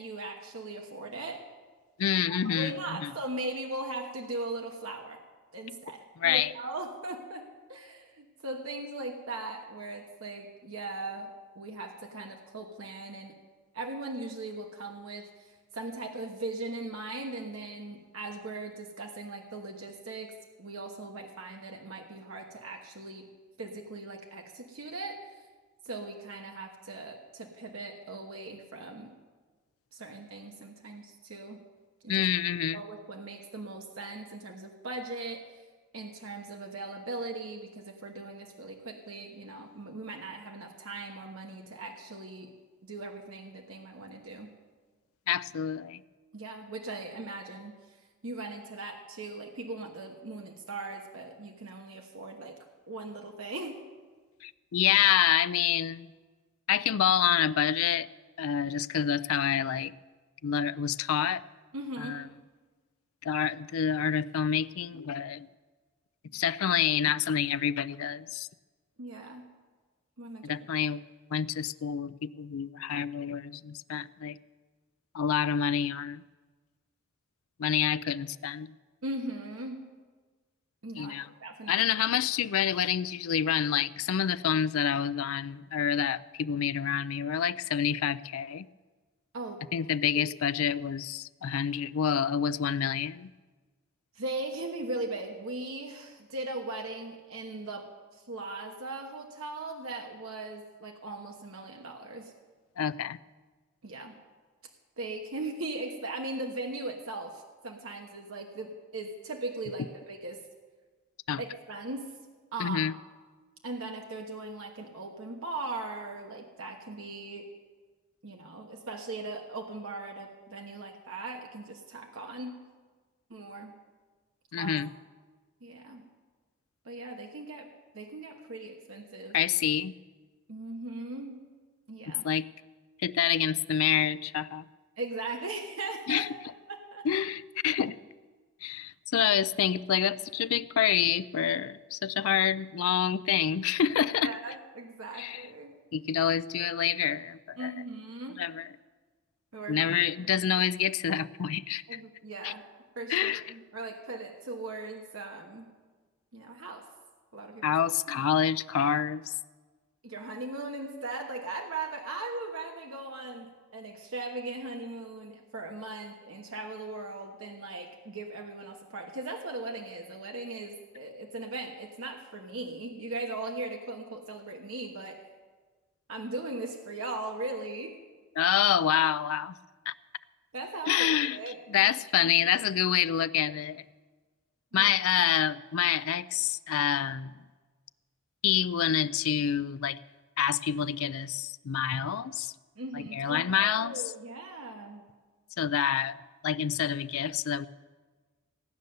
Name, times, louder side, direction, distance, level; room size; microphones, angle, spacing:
voice 1, 0.0-1.4 2.3-5.2 5.5-13.3 13.7-23.3 23.6-25.5 25.8-29.1 29.9-31.6 32.0-32.2 32.7-35.7 35.9-42.5 42.8-44.5 46.3-48.0 48.2-52.6 52.9-53.8 61.7-62.2 69.0-69.5 70.2-70.6 79.0-79.8 80.8-81.9 89.3-89.6 90.1-90.2 94.1-97.9 98.1-102.3 103.8-104.2 105.0-110.5 111.4-112.1 112.5-112.8 113.6-117.5 118.2-122.6 123.3-123.7 124.5-124.8 125.6-126.0 126.8-127.7 127.9-129.3 130.5-131.4 131.9-132.2 135.0-136.3 136.7-137.0 144.2-145.7 147.6-148.4 149.5-149.9 151.9-152.6 153.0-155.7 156.3-156.9 157.3-157.6 160.0-175.2 176.1-177.9 180.5-181.9 182.2-182.3 184.7-184.9 192.8-195.0, right 2 dB, 80° right, 1.1 m, -39 dB
voice 2, 2.0-2.7 6.2-6.5 32.1-32.8 45.3-46.0 54.4-56.1 56.7-58.1 58.4-59.9 60.4-61.4 62.0-62.2 63.2-65.5 66.3-68.5 70.4-71.0 71.3-74.4 75.1-76.2 77.6-78.7 81.0-81.3 81.7-88.7 89.7-93.3 102.8-103.2 111.3-111.4 112.6-112.9 124.5-124.9 129.3-129.9 132.2-132.4 133.0-134.6 136.1-136.3 137.0-138.0 138.6-144.3 145.1-145.5 145.9-147.7 148.4-148.7 149.7-152.0 152.4-152.5 153.1-153.4 157.6-159.3 178.4-179.5 179.9-180.0 180.9-181.4 181.7-183.8 184.7-187.3 188.4-190.0 190.4-192.5 192.9-193.9 195.6-196.2 196.4-197.7, left 9 dB, 80° left, 0.4 m, -27 dB
16.0 x 9.4 x 6.6 m
head